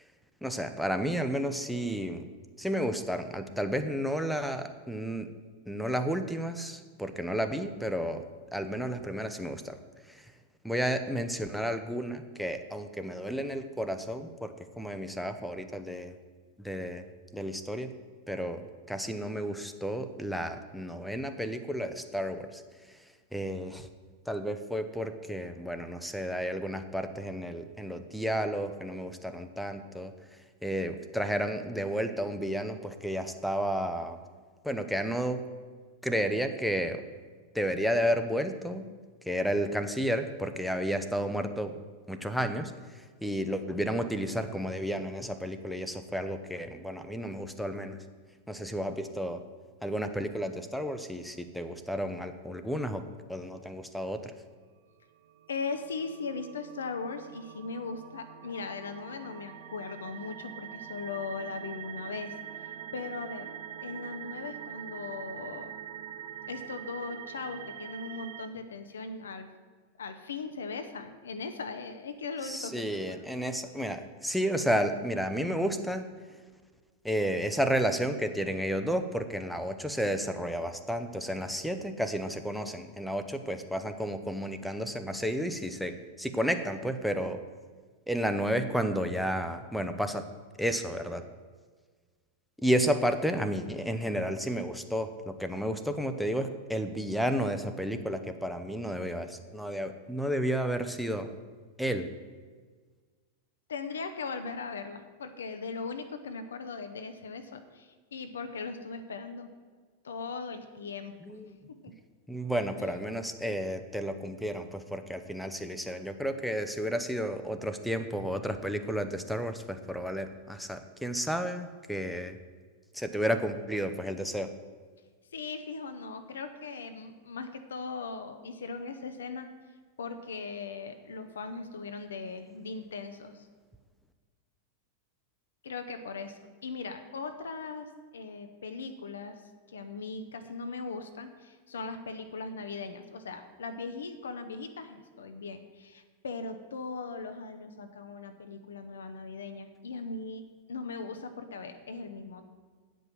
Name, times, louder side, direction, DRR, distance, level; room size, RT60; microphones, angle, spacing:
voice 1, 0.4-2.3 2.6-5.3 5.7-8.2 8.5-9.8 10.1-10.3 10.6-16.1 16.6-17.1 17.3-17.9 18.3-22.6 23.3-23.9 24.3-30.1 30.6-34.2 34.6-35.4 36.0-37.0 37.5-38.9 39.3-41.8 42.1-48.0 48.5-49.4 49.8-53.0 53.3-54.3 72.4-76.1 77.0-87.4 88.1-90.2 90.6-91.2 92.6-101.3 101.8-102.1 111.2-111.6 112.3-122.4 122.9-124.5, equal, ahead, 8 dB, 0.6 m, -32 dB
sound 1, 55.2-68.5, right 10 dB, 40° right, 0.6 m, -44 dB
voice 2, 55.5-62.3 62.6-63.5 63.8-65.8 66.5-69.5 70.0-73.2 103.7-109.5 110.0-111.4 111.7-111.9 112.8-113.0 125.3-129.5 130.0-133.5 135.6-139.4 139.7-152.4, left 4 dB, 65° left, 8 dB, 0.6 m, -39 dB
8.7 x 5.4 x 7.5 m, 1.5 s
figure-of-eight pair, 90°, 0 cm